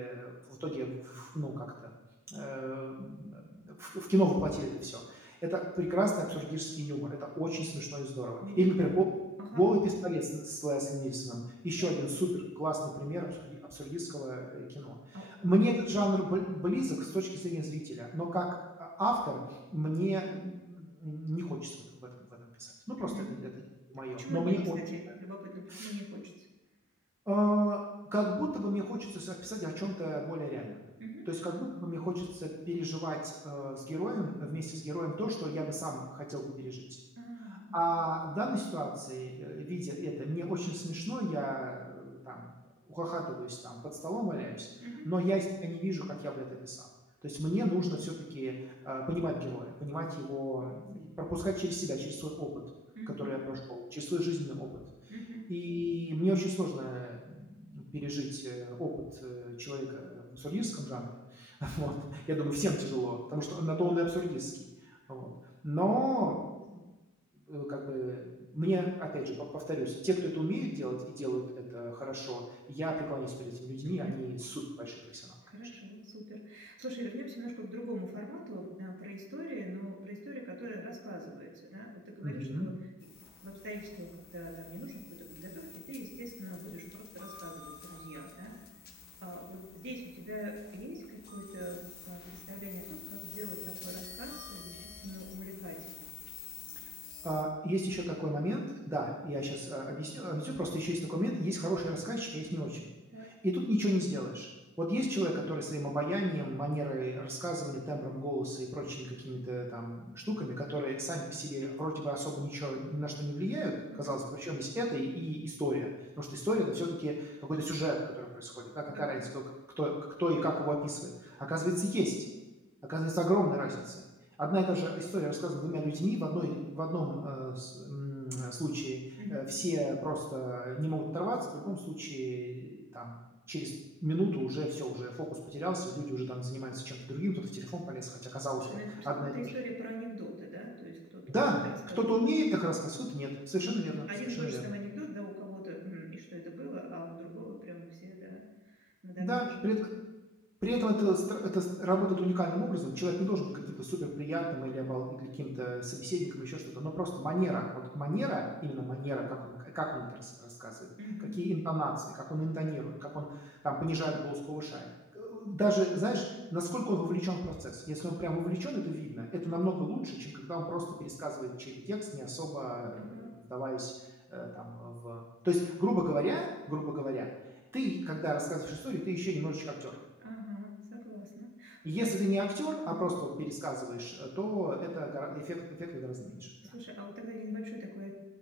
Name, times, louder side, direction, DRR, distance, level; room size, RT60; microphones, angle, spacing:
voice 1, 0.0-1.9 2.3-9.0 9.5-15.2 15.4-18.5 18.8-23.4 23.9-24.8 25.7-25.9 27.3-27.8 28.1-30.8 31.3-37.0 37.5-42.5 42.9-44.7 45.0-46.9 47.2-52.5 53.1-54.7 55.5-58.9 59.2-64.5 65.1-65.3 65.6-66.8 67.5-71.4 71.7-72.4 72.7-75.3 82.2-82.7 97.2-102.9 103.4-104.5 104.8-115.9 116.2-119.3 119.8-119.9 120.2-122.1 122.9-123.9 124.4-133.2 133.5-133.7 134.0-138.7 139.0-139.5 141.3-141.6 142.0-144.1 144.4-144.6 149.2-149.8 150.6-160.8 161.4-164.9 165.1-166.2 166.5-173.9 174.3-177.3 177.7-180.0 181.8-186.7, equal, 10° right, -3 dB, 1.7 m, -34 dB
voice 2, 23.0-23.4 24.2-24.5 24.8-26.5 31.0-31.2 37.2-37.7 44.8-45.1 52.9-53.3 55.1-55.5 74.0-74.2 75.4-82.7 83.0-83.1 83.4-88.5 89.2-96.1 103.1-103.3 113.9-114.0 118.9-119.1 129.2-129.4 138.6-141.3 141.7-142.0 143.6-143.7 144.1-149.6 161.0-161.4 173.0-173.3 180.2-181.8 182.9-183.1 186.6-188.1, equal, 55° right, -1 dB, 2.6 m, -43 dB
sound 1, 83.0-97.4, left 7 dB, 45° left, 1.6 m, -49 dB
14.5 x 10.5 x 4.2 m, 1.1 s
head